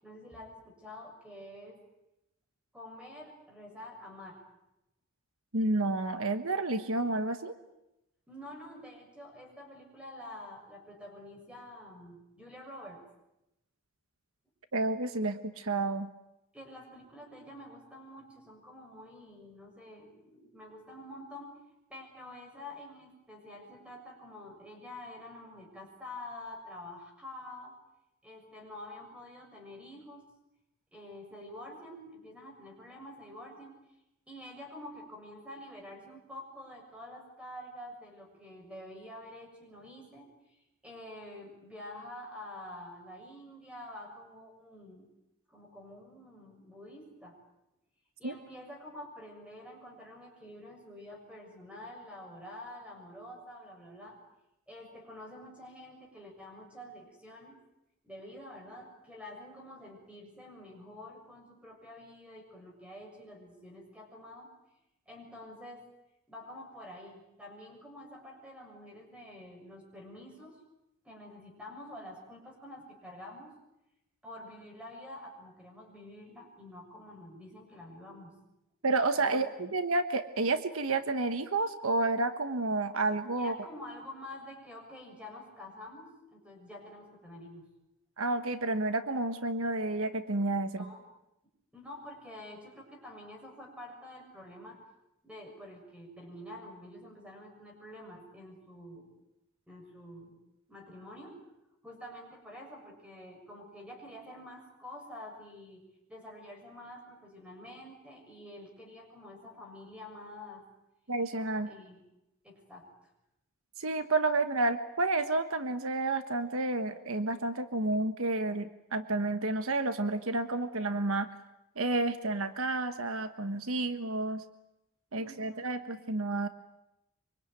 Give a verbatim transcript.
no sé si la has escuchado, que es comer, rezar, amar. No, ¿es de religión o algo así? No, no, de hecho, esta película la, la protagoniza um, Julia Roberts. Creo que sí la he escuchado. Que las películas de ella me gustan mucho, son como muy, no sé, me gustan un montón, pero esa en especial se trata como ella era una mujer casada, trabajaba, este, no habían podido tener hijos, eh, se divorcian, empiezan a tener problemas, se divorcian, y ella como que comienza a liberarse un poco de todas las cargas, de lo que debía haber hecho y no hice. Eh, viaja a la India, va con un, como con un budista y Sí. empieza como a aprender a encontrar un equilibrio en su vida personal, laboral, amorosa, bla, bla, bla. Este, conoce mucha gente que le da muchas lecciones de vida, ¿verdad? Que la hacen como sentirse mejor con su propia vida y con lo que ha hecho y las decisiones que ha tomado. Entonces, va como por ahí. También como esa parte de las mujeres de los permisos que necesitamos o las culpas con las que cargamos por vivir la vida a como queremos vivirla y no como nos dicen que la vivamos. Pero, o sea, ella sí tenía que, ella sí quería tener hijos o era como Era algo. como algo más de que, ok, ya nos casamos, entonces ya tenemos que tener hijos. Ah, ok, pero no era como un sueño de ella que tenía de ser. No, no, porque de hecho creo que también eso fue parte del problema de, por el que terminaron. Ellos empezaron a tener problemas en su, en su matrimonio, justamente por eso, porque como que ella quería hacer más cosas y desarrollarse más profesionalmente y él quería como esa familia más Tradicional. eh, exacto. Sí, por lo general, pues eso también se ve bastante, es bastante común que actualmente, no sé, los hombres quieran como que la mamá eh, esté en la casa, con los hijos, etcétera, y pues que no haga.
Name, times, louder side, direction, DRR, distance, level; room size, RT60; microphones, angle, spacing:
voice 1, 0.0-1.8 2.7-4.4 8.3-13.0 16.5-21.6 21.9-27.7 28.2-30.2 30.9-33.7 34.3-40.6 40.8-45.1 45.5-47.4 48.2-54.2 54.7-57.6 58.0-64.5 65.1-65.9 66.3-70.6 71.0-73.5 74.2-78.3 79.3-79.4 83.4-87.6 90.8-91.0 91.7-94.8 95.2-99.1 99.7-100.4 100.7-101.4 101.8-105.8 106.1-110.6 111.7-112.0 112.4-113.1 125.1-125.7, left 1 dB, 5° right, 2 dB, 6.9 m, -48 dB
voice 2, 5.5-7.5 14.7-16.1 48.2-48.3 78.8-83.6 88.2-90.9 111.1-111.7 113.8-121.3 121.8-124.4 125.1-126.5, right 2 dB, 70° right, 9 dB, 1.3 m, -30 dB
25.0 x 25.0 x 9.3 m, 0.90 s
head